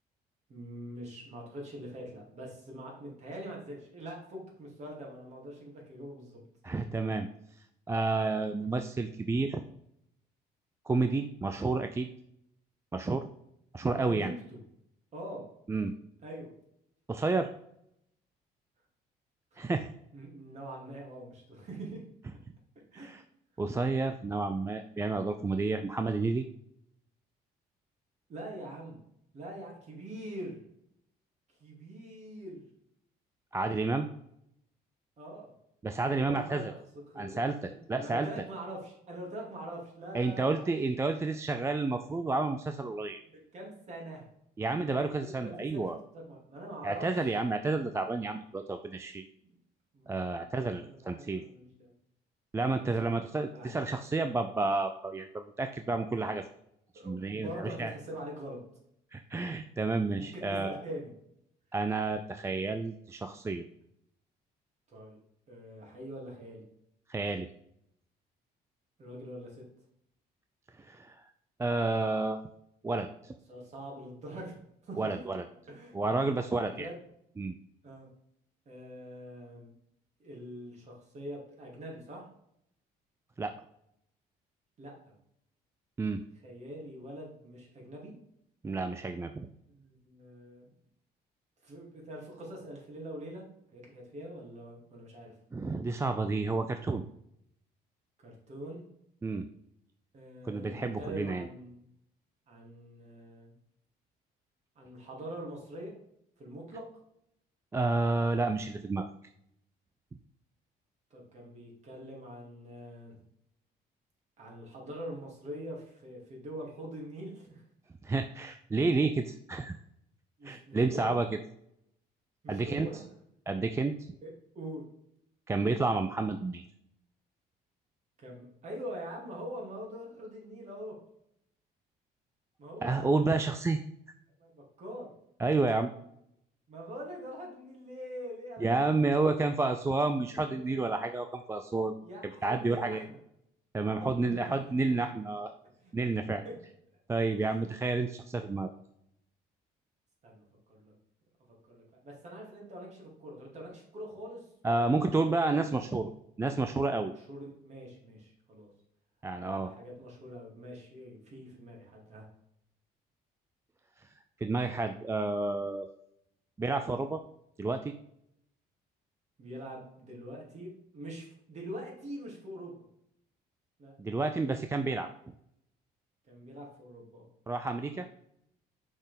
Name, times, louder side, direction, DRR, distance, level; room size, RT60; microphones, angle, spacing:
voice 1, 0.5-6.4 13.9-14.6 15.1-15.4 16.2-16.6 19.5-19.6 20.1-22.0 22.9-23.1 23.9-24.0 28.3-29.0 29.3-30.6 31.6-32.7 35.2-35.5 36.2-36.6 37.1-40.8 43.3-44.3 44.8-47.4 49.4-49.6 49.9-51.9 52.8-53.8 56.9-58.6 60.2-61.1 64.9-65.2 65.5-66.6 69.0-69.6 73.5-74.5 74.8-75.1 75.7-76.0 76.6-77.0 77.8-78.1 78.7-79.7 80.2-82.2 84.8-85.1 86.4-88.1 89.7-90.7 91.6-93.5 93.7-95.4 98.2-98.9 100.1-101.8 102.5-103.5 104.7-105.9 106.4-106.8 111.1-113.2 114.4-117.6 120.4-121.2 122.4-123.0 124.2-124.9 128.2-130.9 132.6-133.1 134.4-135.1 136.7-139.3 139.6-139.9 140.3-140.9 142.0-143.2 144.0-145.0 145.8-145.9 146.4-146.5 147.4-147.6 150.2-150.9 151.7-155.6 155.8-155.9 157.1-158.7 159.3-162.3 169.4-172.8 173.8-173.9 176.3-177.3, right 1 dB, 40° right, -2 dB, 2.9 m, -44 dB
voice 2, 6.6-7.3 7.9-9.6 10.9-12.1 12.9-13.2 13.7-14.3 15.7-15.9 17.1-17.5 19.6-19.9 22.9-23.2 23.6-26.5 33.5-34.1 35.8-36.7 37.2-37.6 37.9-38.3 40.1-43.2 44.6-46.0 46.8-49.2 50.1-51.4 52.5-56.4 57.0-57.9 59.1-60.8 61.7-63.6 67.1-67.5 70.8-71.2 71.6-72.4 72.8-73.3 75.0-75.4 75.9-76.9 77.4-77.5 83.4-83.5 86.0-86.2 88.6-89.5 95.5-97.0 99.2-99.5 100.4-101.5 107.7-109.1 118.0-119.8 120.4-121.3 122.5-122.9 123.5-123.9 125.5-126.6 132.8-133.8 135.4-135.9 138.6-142.0 142.4-143.0 143.7-145.5 145.9-146.4 147.1-148.7 154.6-156.1 156.4-157.1 159.2-159.7 164.4-165.9 166.6-167.2 167.6-167.9 174.0-175.1 177.5-178.1, right 3 dB, 15° right, 7 dB, 0.4 m, -30 dB
6.1 x 4.3 x 5.1 m, 0.76 s
cardioid pair, 110°, 17 cm